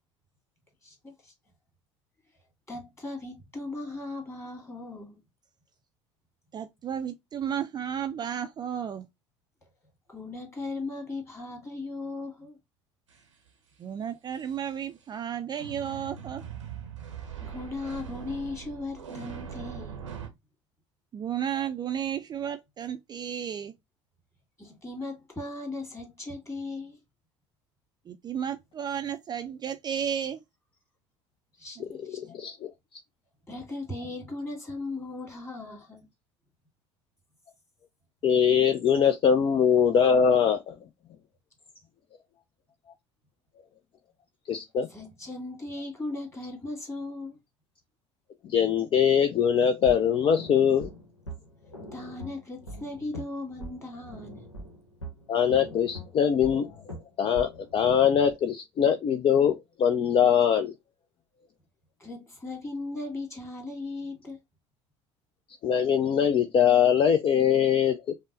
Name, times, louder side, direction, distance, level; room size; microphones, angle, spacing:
voice 1, 0.8-1.3 2.7-5.2 10.1-12.6 17.4-20.0 24.6-27.0 31.6-31.8 32.0-32.2 33.5-36.1 44.9-47.4 51.9-54.5 62.0-64.4, left 2 dB, 15° left, 2.0 m, -37 dB
voice 2, 6.5-9.1 13.8-16.4 21.1-23.7 28.1-30.4, right 9 dB, 30° right, 0.4 m, -33 dB
sound 1, 13.1-13.2 14.4-14.7 15.6-20.3, right 7 dB, 85° right, 0.7 m, -41 dB
voice 3, 32.2-32.7 38.2-40.7 44.5-44.9 48.5-50.9 55.3-56.7 57.2-60.7 65.6-68.1, left 8 dB, 35° left, 0.4 m, -22 dB
sound 2, 49.8-58.3, left 1 dB, 90° left, 0.9 m, -43 dB
5.1 x 2.1 x 2.5 m
figure-of-eight pair, 65°, 15 cm